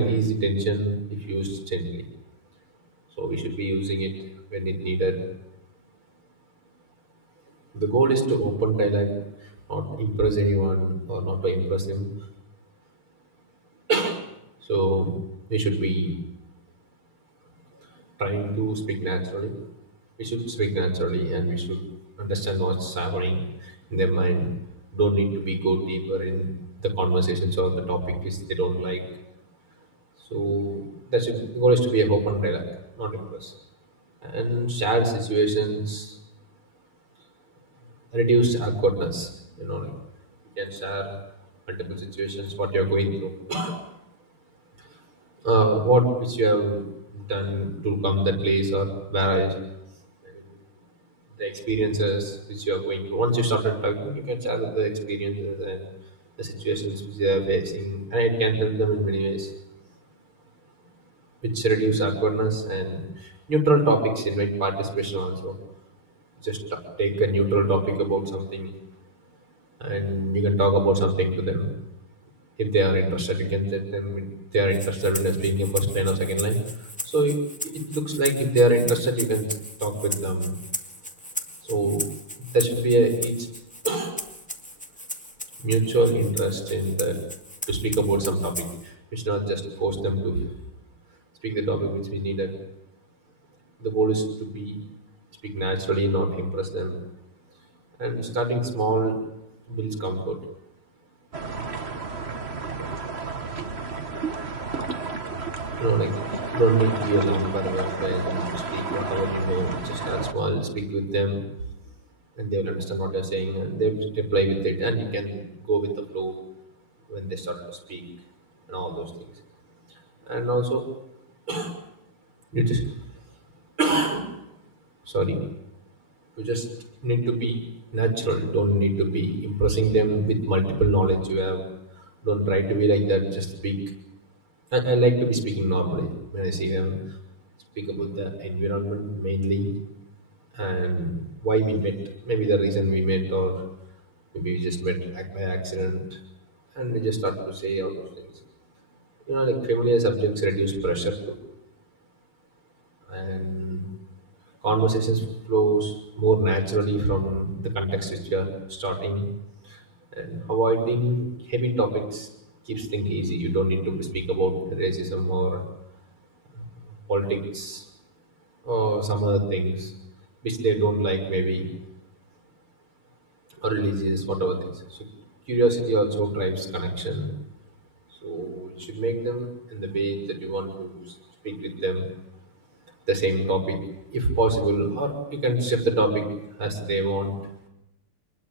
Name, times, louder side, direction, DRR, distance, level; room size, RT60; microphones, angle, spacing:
voice 1, 0.0-2.0 3.2-4.1 4.5-5.2 7.7-12.1 13.9-14.2 14.7-15.1 15.5-16.1 18.2-19.5 20.2-21.8 22.2-24.5 24.9-26.5 26.8-29.0 30.2-32.6 33.0-33.5 34.2-36.2 38.1-39.9 40.6-41.2 41.7-43.8 44.9-45.0 45.4-46.8 47.1-49.6 50.2-50.4 51.4-55.9 56.4-59.5 61.4-65.5 66.4-68.7 69.8-71.7 72.6-77.4 77.6-80.6 81.6-82.0 82.4-83.5 83.8-84.2 85.6-87.2 87.7-90.4 91.4-92.6 93.8-94.8 95.4-97.0 98.0-99.2 99.7-100.4 105.8-106.2 106.5-111.4 112.4-115.4 115.7-116.4 117.1-118.0 118.7-119.0 120.3-120.9 121.5-121.8 122.5-123.0 123.8-124.3 125.1-125.4 126.4-126.7 127.0-127.6 127.9-131.6 132.0-133.8 134.7-137.0 137.8-139.7 140.5-141.9 142.2-143.6 144.3-146.2 146.8-148.3 149.3-151.3 153.1-153.9 154.6-159.3 159.6-159.8 160.1-162.3 162.7-165.6 167.1-167.9 168.6-169.9 170.4-171.7 173.6-175.1 175.5-177.3 178.2-181.2 181.4-182.1 183.1-183.8 184.1-186.3 186.6-187.4, right 2 dB, 75° right, 5 dB, 7.0 m, -25 dB
Rattle (instrument), 74.7-88.9, equal, 5° left, 2.1 m, -36 dB
sound 1, 101.3-110.3, right 4 dB, 30° right, 1.8 m, -32 dB
26.5 x 21.0 x 9.0 m, 0.87 s
omnidirectional pair, 2.3 m